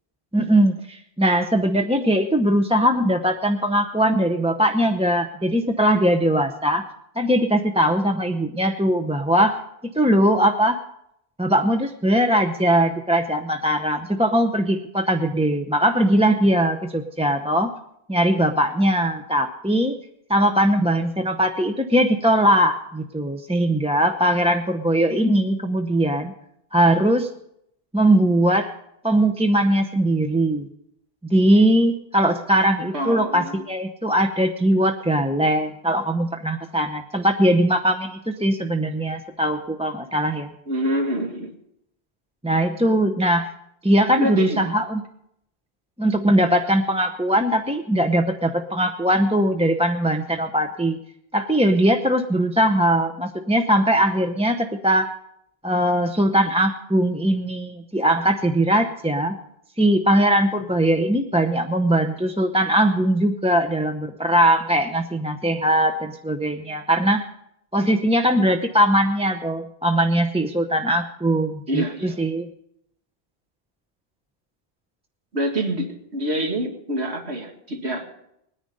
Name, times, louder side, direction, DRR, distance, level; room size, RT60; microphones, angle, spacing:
voice 1, 0.3-6.9 7.2-9.6 9.9-10.8 11.4-17.7 18.1-20.0 20.3-26.3 26.7-27.3 27.9-28.7 29.0-30.7 31.3-40.5 42.4-43.5 43.8-45.0 46.0-51.0 51.3-55.1 55.6-59.4 59.8-67.3 67.7-72.5, right 1 dB, 5° right, 4 dB, 0.6 m, -20 dB
voice 2, 32.9-33.6 40.7-41.5 44.2-44.6 71.7-72.2 75.3-78.1, right 1 dB, 80° right, 3 dB, 2.4 m, -26 dB
20.0 x 10.0 x 5.4 m, 0.76 s
omnidirectional pair, 1.1 m